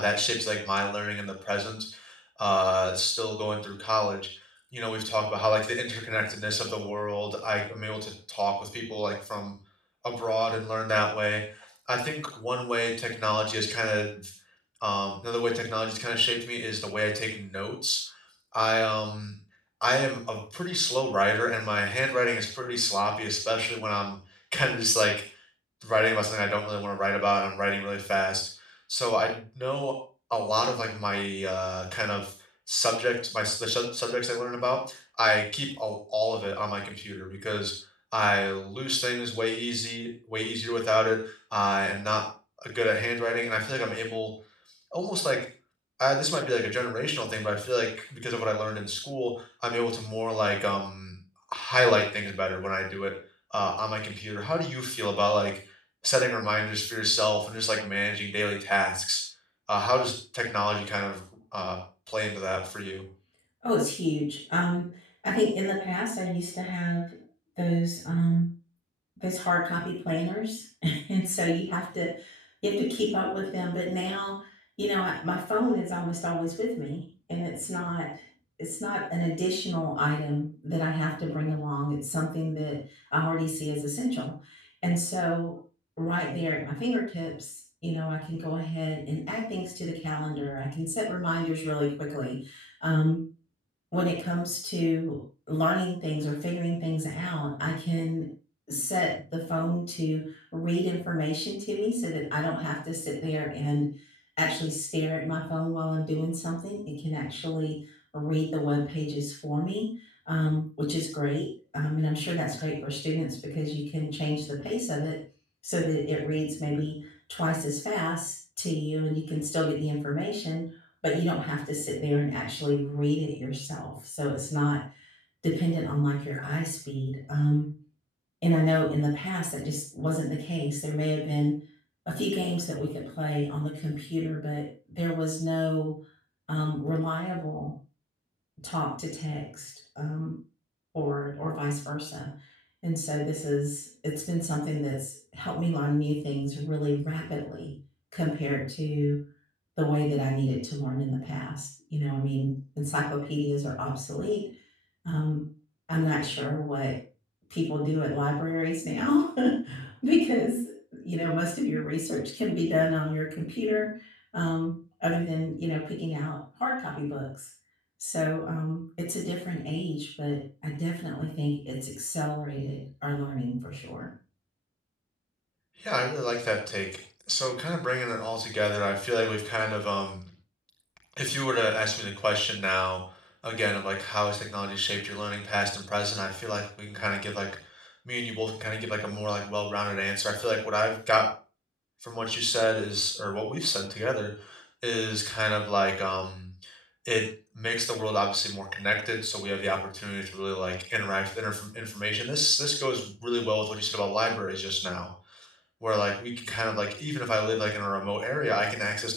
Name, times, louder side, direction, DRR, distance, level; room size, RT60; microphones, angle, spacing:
voice 1, 0.0-4.3 4.7-9.5 10.0-14.3 14.8-18.2 18.5-19.3 19.8-24.2 24.5-25.1 25.8-29.9 30.3-32.3 32.7-37.7 38.1-42.2 42.6-44.3 44.9-45.4 46.0-51.1 51.5-53.1 53.5-55.5 56.0-59.2 59.7-61.2 61.5-61.8 62.1-63.0 175.8-177.0 177.3-180.2 181.2-183.2 183.4-187.5 187.7-191.3 192.0-196.8 197.0-197.3 197.5-205.5 205.8-209.1, left 1 dB, 5° left, 0 dB, 6.2 m, -29 dB
voice 2, 63.6-67.2 67.6-68.5 69.2-78.2 78.6-85.6 86.0-87.5 87.8-93.2 93.9-95.2 95.5-98.3 98.7-103.9 104.4-115.2 115.6-120.7 121.0-125.2 125.4-127.7 128.4-131.6 132.1-134.7 135.0-135.9 136.5-137.7 138.6-140.4 140.9-142.3 142.8-147.8 148.1-149.2 149.8-154.5 155.0-155.4 155.9-157.0 157.5-167.5 168.0-174.1, left 1 dB, 35° left, -1 dB, 7.9 m, -29 dB
25.0 x 11.5 x 2.9 m, 0.33 s
head